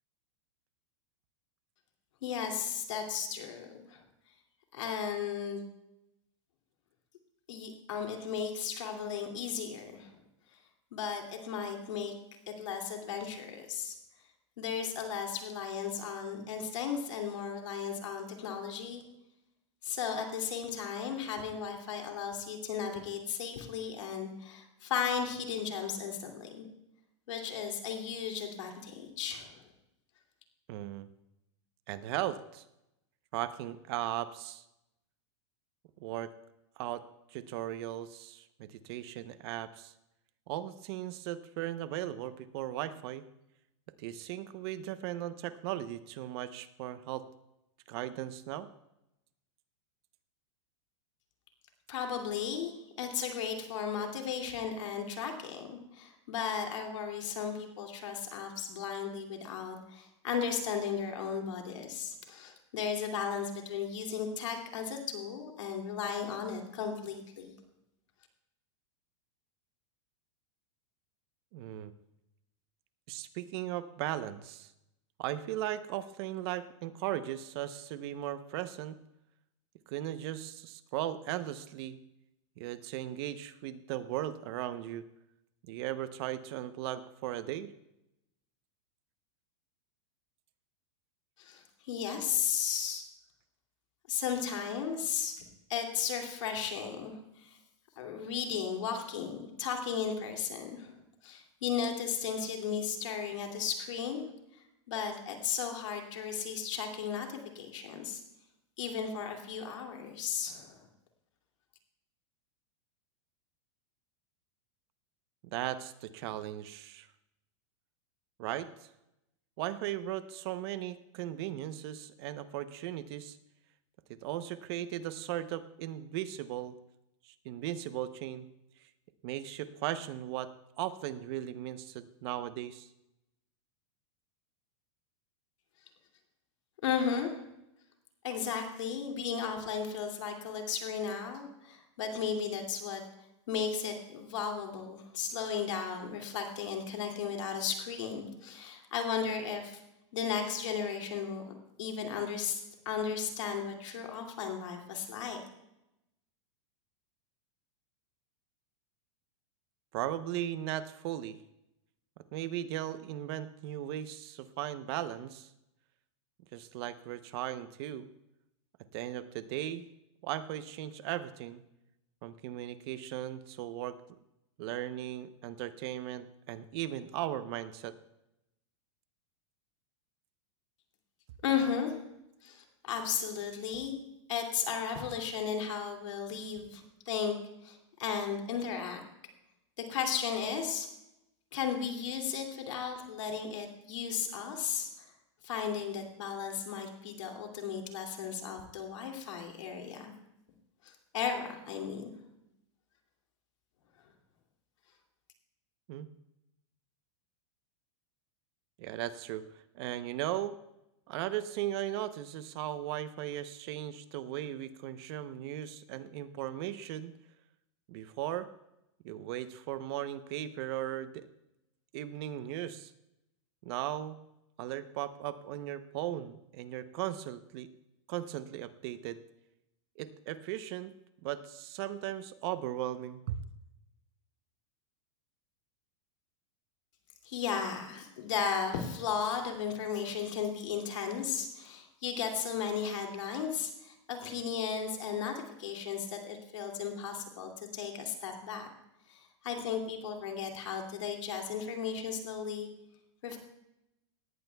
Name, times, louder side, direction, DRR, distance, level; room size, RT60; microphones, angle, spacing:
voice 1, 2.2-4.0 4.7-5.6 7.5-10.1 10.9-12.1 12.5-14.0 14.6-19.0 19.8-26.6 27.3-29.6 51.9-67.5 91.4-93.1 94.1-97.6 98.0-100.9 101.2-104.2 104.6-108.2 108.8-110.9 136.8-137.4 138.2-143.0 143.5-149.8 150.1-151.4 151.8-152.6 152.8-155.4 181.4-182.0 182.4-183.9 184.3-187.3 187.6-189.0 189.8-190.9 191.5-195.1 195.4-200.1 200.8-202.2 237.2-248.7 249.1-252.7 253.2-253.4, left 7 dB, 75° left, 3 dB, 2.6 m, -35 dB
voice 2, 30.7-31.1 31.9-32.6 33.3-34.6 36.0-36.3 36.8-37.0 37.3-39.9 40.5-43.2 44.0-47.3 47.9-48.7 71.5-71.9 73.1-74.7 75.2-79.0 79.9-82.0 82.6-85.1 85.7-87.7 115.5-117.1 118.4-118.7 119.6-123.4 124.1-126.8 127.2-128.5 129.2-130.5 130.8-132.9 159.9-161.4 162.3-165.5 166.5-168.1 168.9-169.9 170.2-171.6 172.2-174.0 174.6-178.0 205.9-206.1 208.8-209.4 209.7-210.5 211.1-217.1 217.9-218.5 219.0-221.3 221.9-222.9 223.6-224.2 224.6-227.7 228.1-229.2 230.0-230.9 231.2-233.4, right 13 dB, 55° right, 13 dB, 0.8 m, -37 dB
19.0 x 14.5 x 2.3 m, 0.87 s
hypercardioid pair, 135°, 16 cm